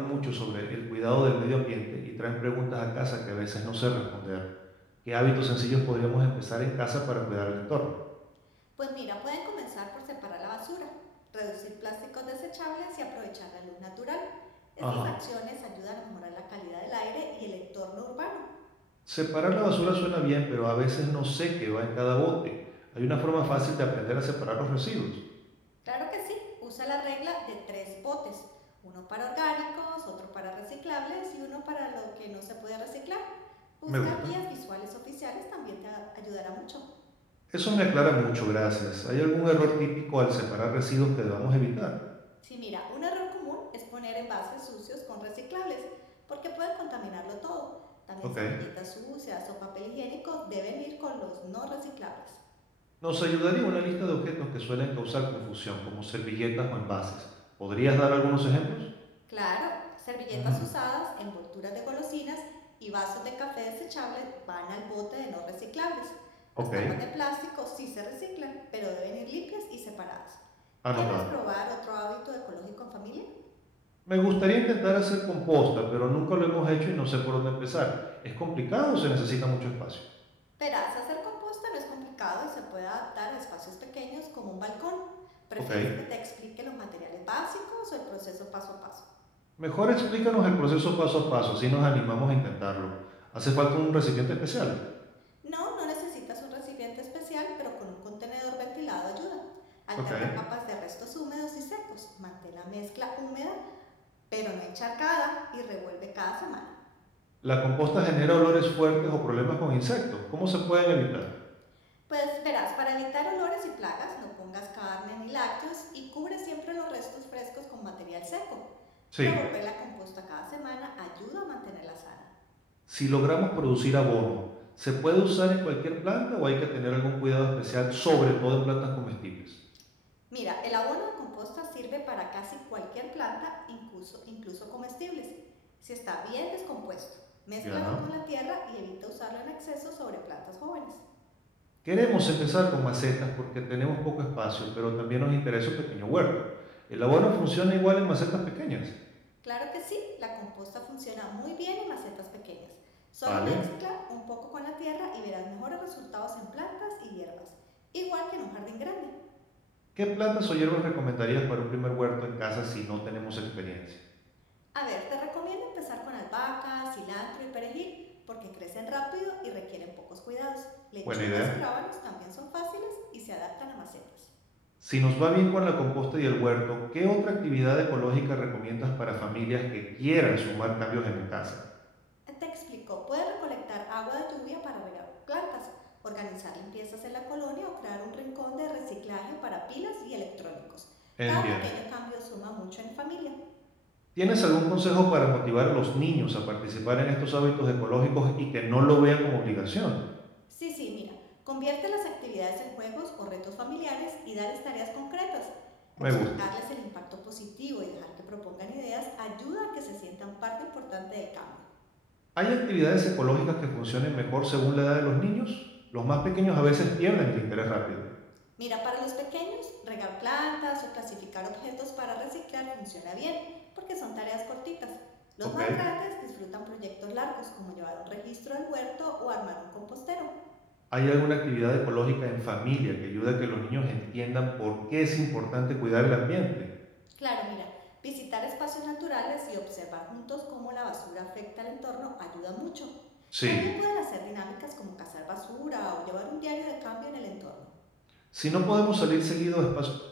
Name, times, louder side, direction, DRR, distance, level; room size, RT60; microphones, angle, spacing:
voice 1, 0.0-4.4 5.1-7.9 14.8-15.1 19.1-22.3 22.9-25.1 33.9-34.1 37.5-41.9 48.4-48.6 53.0-57.2 57.6-58.8 60.3-60.6 66.6-66.9 70.8-71.2 74.1-77.9 78.2-80.0 85.7-85.9 89.6-92.9 93.3-94.7 100.1-100.3 107.4-111.3 119.1-119.3 122.9-124.4 124.8-129.5 137.6-138.0 141.9-146.3 146.9-148.3 148.6-148.8 153.3-153.6 160.0-163.8 171.1-171.5 174.8-181.5 191.2-191.6 194.2-200.0 206.0-206.3 212.4-215.6 215.9-218.0 225.6-225.8 230.9-236.7 243.3-243.7 248.3-249.9, equal, 5° right, -2 dB, 0.4 m, -27 dB
voice 2, 8.8-10.9 11.3-14.2 14.8-18.4 25.9-28.4 28.8-33.2 33.8-36.8 42.4-45.8 46.3-47.6 48.1-49.4 49.7-52.1 59.3-59.8 60.0-62.4 62.8-66.1 66.6-70.4 70.9-73.2 80.6-85.0 85.5-85.8 86.1-88.7 95.4-99.4 99.9-103.6 104.3-106.6 112.1-118.6 119.2-122.2 130.3-135.3 135.8-137.1 137.5-140.9 149.4-152.7 153.1-157.4 157.9-159.1 164.7-167.9 168.3-170.6 170.9-174.0 182.4-185.6 186.0-190.8 191.3-193.3 200.6-201.1 201.5-205.5 206.4-211.6 218.6-223.4 223.9-224.9 225.4-230.3 237.2-237.7 238.0-242.9 243.5-247.7, left 3 dB, 75° left, 3 dB, 0.4 m, -36 dB
2.5 x 2.5 x 3.8 m, 1.0 s
head